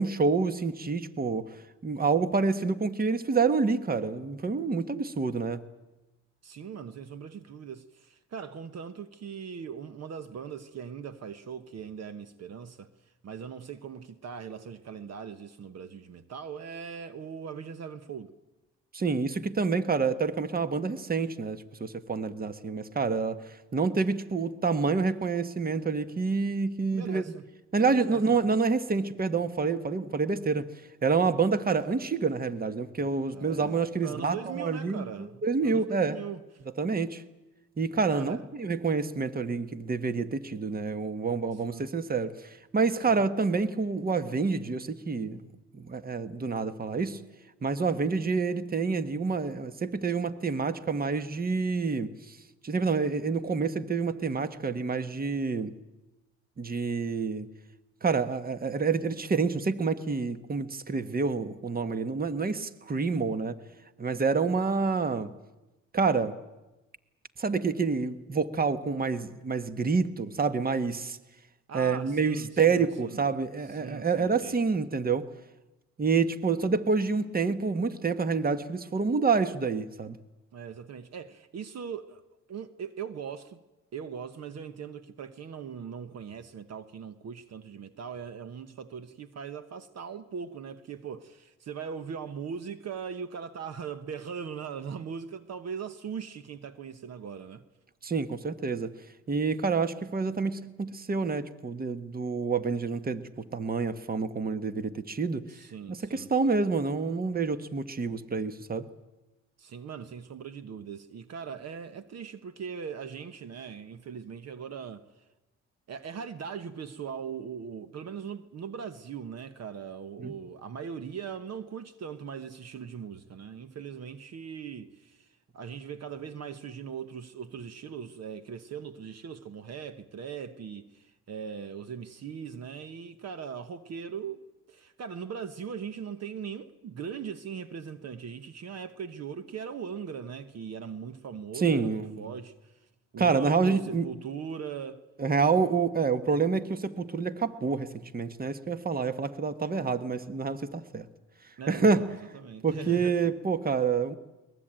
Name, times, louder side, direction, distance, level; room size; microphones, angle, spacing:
voice 1, 0.0-1.5 1.8-5.6 18.9-23.4 23.7-27.2 27.7-30.7 31.0-36.2 36.8-37.2 37.8-45.4 45.7-47.2 47.6-52.4 52.6-55.7 56.6-57.5 58.0-63.6 64.0-65.3 65.9-66.3 67.4-71.2 71.7-75.3 76.0-80.2 98.0-98.9 99.3-105.4 105.9-108.9 120.2-120.3 141.6-142.3 143.2-144.1 145.2-147.9 148.1-151.1 151.7-152.0 152.6-154.2, right 4 dB, 30° right, 1.4 m, -28 dB
voice 2, 6.4-12.9 13.2-18.3 26.9-27.4 27.9-28.5 33.3-36.4 38.1-38.4 41.5-41.9 43.1-43.2 71.7-73.2 73.7-74.6 80.5-82.2 82.5-83.6 83.9-97.6 105.5-106.3 109.6-115.0 115.9-125.3 125.5-142.7 143.1-145.0 151.6-153.3, right 7 dB, 55° right, 1.2 m, -40 dB
22.0 x 20.5 x 8.9 m
cardioid pair, 90°, 30 cm